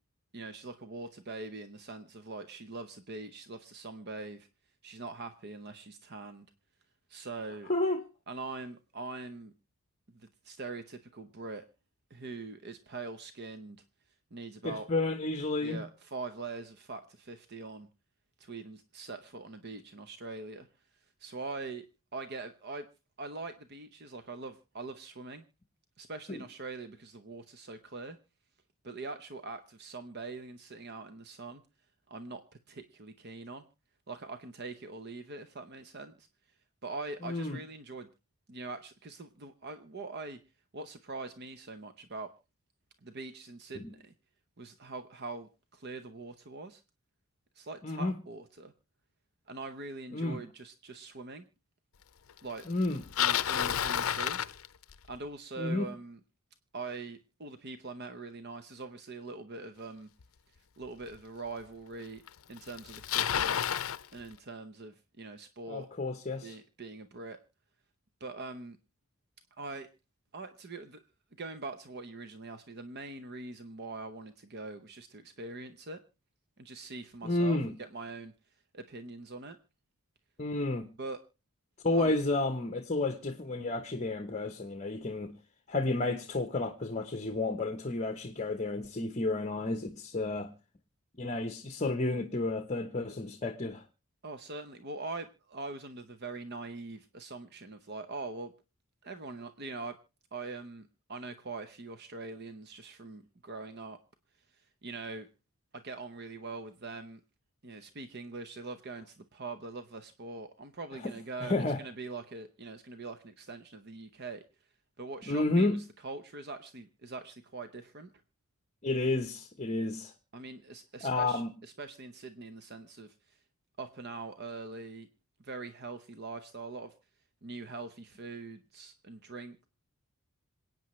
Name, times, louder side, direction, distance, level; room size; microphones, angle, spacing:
voice 1, 0.3-4.5 4.8-6.5 7.1-7.7 8.3-9.5 10.1-11.6 12.1-13.8 14.3-14.9 15.6-17.9 18.4-20.7 21.2-21.9 22.1-22.9 23.2-25.4 26.0-28.2 28.8-31.6 32.1-32.4 32.7-33.6 34.1-36.3 36.8-38.1 38.5-40.4 40.7-42.3 43.0-44.1 44.6-46.8 47.5-48.7 49.5-51.4 52.4-52.6 53.2-54.4 55.1-56.2 56.7-60.1 60.8-62.2 62.5-63.6 64.1-65.9 66.4-67.4 68.2-68.8 69.6-69.9 70.3-71.0 71.4-76.0 76.6-78.3 78.7-79.6 81.0-81.2 81.9-82.1 94.2-98.5 99.0-100.0 100.3-104.0 104.8-105.3 105.7-107.2 107.6-114.4 115.0-118.1 120.3-123.4 123.8-125.1 125.4-126.9 127.4-129.7, right 3 dB, 50° right, 0.8 m, -43 dB
voice 2, 7.7-8.0 14.6-15.8 26.3-26.4 37.2-37.6 43.7-43.9 47.8-48.2 50.1-50.4 52.7-53.0 55.6-55.9 65.7-66.6 77.2-77.7 80.4-80.9 81.8-85.4 85.7-90.5 91.2-93.8 110.9-111.1 111.4-111.8 115.3-115.8 118.8-120.1 121.0-121.5, left 2 dB, 30° left, 1.0 m, -31 dB
Bicycle, 52.8-55.2 60.2-60.3 61.1-61.2 62.3-62.4 62.6-64.0, left 9 dB, 70° left, 0.6 m, -30 dB
27.0 x 9.0 x 3.1 m
head